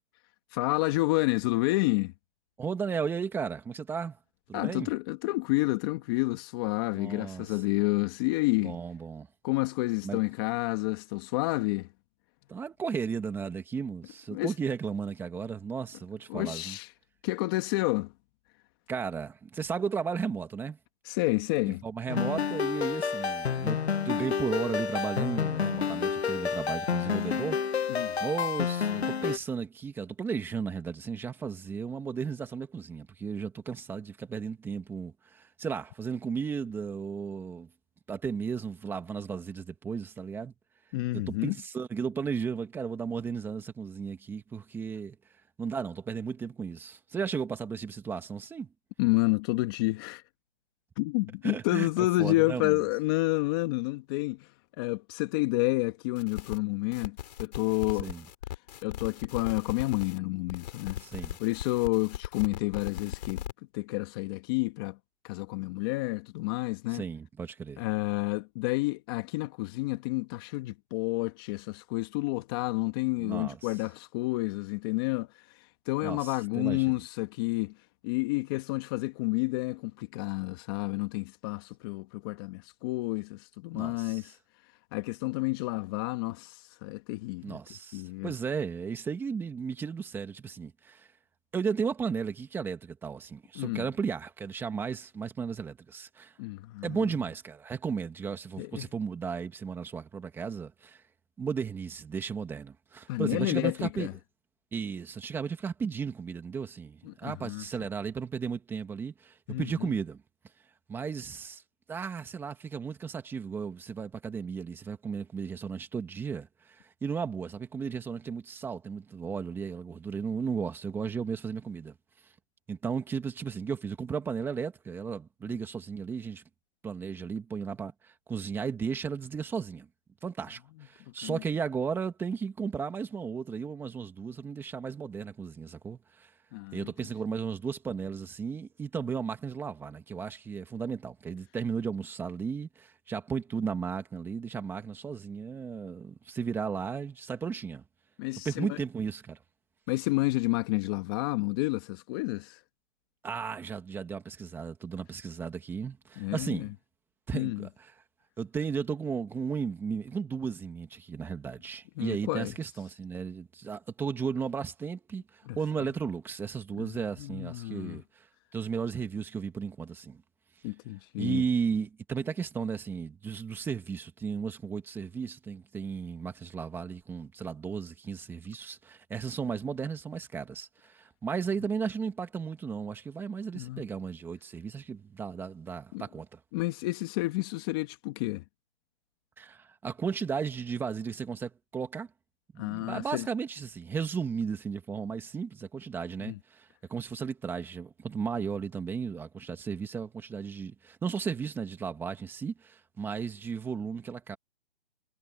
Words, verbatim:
Fala, Giovanni, tudo bem? Ô, Daniel, e aí, cara? Como é que você tá? Tudo Ah, tô bem? tra- tranquilo, tranquilo, suave, graças a Nossa, Deus. E aí, bom, bom. como as coisas Como estão é... em casa? Estão suave? Tá uma correria danada aqui, moço. Eu tô Mas, aqui reclamando aqui agora. Nossa, eu vou te falar, viu? oxe, o que aconteceu? Cara, você sabe que eu trabalho remoto, né? Sei, De sei. forma remota, e aí, assim, eu, eu ganho por hora ali trabalhando remotamente aqui no meu trabalho como desenvolvedor. Hum. Moço, eu tô pensando aqui, cara, eu tô planejando, na realidade, assim, já fazer uma modernização da minha cozinha, porque eu já tô cansado de ficar perdendo tempo, sei lá, fazendo comida ou até mesmo lavando as vasilhas depois, tá ligado? Eu tô Uhum. pensando aqui, tô planejando, falei, cara, eu vou dar uma modernizada nessa cozinha aqui, porque não dá não, tô perdendo muito tempo com isso. Você já chegou a passar por esse tipo de situação? Sim. Mano, todo dia. Todo, É todo dia foda, eu né, faço. moço? Não, mano, não tem. É, pra você ter ideia, aqui onde eu tô no momento, eu tô, Sim, eu tô aqui com a, com a minha mãe, né, no momento, né? sim. Por isso eu te comentei várias vezes que eu quero sair daqui pra casar com a minha mulher, e tudo mais, né? Sim, pode crer. Ah, daí aqui na cozinha tem tá cheio de pote, essas coisas, tudo lotado, não tem onde guardar Nossa, as coisas, entendeu? Então é uma nossa, até imagino. bagunça aqui e, e questão de fazer comida é complicada, sabe? Não tem espaço para eu, pra eu guardar minhas coisas, tudo Nossa. mais. A questão também de lavar, nossa, é terrível, é Nossa. terrível. Pois é, é isso aí que me, me tira do sério. Tipo assim, eu ainda tenho uma panela aqui que é elétrica e tal, assim. Só quero Hum, ampliar, quero deixar mais, mais panelas elétricas. É bom uhum. demais, cara. Recomendo. Diga, Se for, É, se é, for mudar aí pra você morar na sua própria casa, modernize, deixa moderno. Por exemplo, panela antigamente eu ficava, pe- elétrica. isso, antigamente eu ficava pedindo comida, entendeu? Assim, ah, pra Aham. acelerar ali, pra não perder muito tempo ali, eu pedia Uhum. comida. Mas, ah, sei lá, fica muito cansativo. Igual você vai pra academia ali, você vai comer comida de restaurante todo dia. E não é uma boa, sabe? Comida de restaurante tem muito sal, tem muito óleo ali, aquela gordura. Eu não, não gosto. Eu gosto de eu mesmo fazer minha comida. Então, que, tipo assim, o que eu fiz? Eu comprei uma panela elétrica, ela liga sozinha ali, a gente planeja ali, põe lá pra cozinhar e deixa ela desliga sozinha. Fantástico. Ah, que Só que bacana. aí agora eu tenho que comprar mais uma outra aí, ou mais umas duas, pra me deixar mais moderna a cozinha, sacou? E Ah, eu tô pensando em comprar entendi. mais umas duas panelas assim e também uma máquina de lavar, né? Que eu acho que é fundamental. Porque aí terminou de almoçar ali, já põe tudo na máquina ali, deixa a máquina sozinha se virar lá e sai prontinha. Mas Eu você, perco muito ma- tempo com isso, cara. mas você manja de máquina de lavar, modelo, essas coisas? Ah, já, já dei uma pesquisada, tô dando uma pesquisada aqui. Assim, É. tem- Hum. eu tenho, eu tô com, com, um em- com duas em mente aqui, na realidade. E Ah, aí tem essa questão, quais? assim, né? Eu tô de olho no Brastemp ou no Brastemp. Electrolux. Essas duas é, assim, as Ah, que tem os melhores reviews que eu vi por enquanto, assim. entendi. E, e também tem a questão, né, assim, do, do serviço. Tem umas com oito serviços, tem, tem máquinas de lavar ali com, sei lá, doze, quinze serviços. Essas são mais modernas e são mais caras. Mas aí também acho que não impacta muito, não. Acho que vai mais ali se Ah. pegar umas de oito serviços, acho que dá, dá, dá, dá conta. Mas esse serviço seria tipo o quê? A quantidade de, de vasilha que você consegue colocar, ba- Ah, seria. basicamente isso assim, resumido assim, de forma mais simples, é a quantidade, né? Hum. É como se fosse a litragem. Quanto maior ali também, a quantidade de serviço é a quantidade de. Não só serviço, né, de lavagem em si, mas de volume que ela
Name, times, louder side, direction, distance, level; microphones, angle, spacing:
voice 1, 0.5-2.1 4.5-8.8 9.4-11.9 14.3-14.5 16.3-16.9 17.2-18.1 21.0-21.8 27.9-28.2 40.9-41.5 49.0-50.2 51.0-54.5 54.8-58.1 58.8-61.0 61.4-63.4 63.7-65.0 65.2-67.0 67.8-77.7 78.0-84.4 84.9-87.6 87.9-88.3 93.6-93.9 96.4-97.1 98.6-98.9 103.1-104.1 107.0-107.6 109.5-110.0 131.2-131.4 136.5-136.9 148.2-148.8 149.9-152.6 156.2-156.7 157.3-157.7 162.0-162.5 165.5-165.6 166.8-168.0 170.6-171.4 183.5-183.8 185.9-186.1 186.5-188.4 192.6-193.3 196.2-196.4, left 21 dB, 20° left, 1.9 m, -30 dB
voice 2, 2.6-4.2 4.5-4.9 6.9-7.5 8.6-9.3 10.0-10.2 12.5-16.8 18.9-20.8 21.8-27.6 28.2-37.7 38.1-40.5 41.1-45.2 45.6-48.7 51.4-52.7 58.0-58.2 61.0-61.4 66.9-67.8 73.2-73.6 76.0-76.9 83.7-84.2 87.4-91.1 91.5-96.3 96.8-101.0 101.4-104.1 104.7-110.2 110.9-111.6 111.9-121.9 122.7-126.4 126.8-129.9 130.2-136.3 136.7-147.8 148.4-149.4 153.2-156.7 157.3-157.7 158.4-168.3 168.5-170.2 171.2-186.4 189.4-192.1 192.5-204.4, right 6 dB, 5° right, 2.4 m, -35 dB
sound 1, 22.1-29.4, left 6 dB, 70° left, 1.8 m, -29 dB
sound 2, 56.2-56.6 56.9-60.2 60.5-63.5, left 11 dB, 40° left, 4.4 m, -39 dB
hypercardioid pair, 160°, 34 cm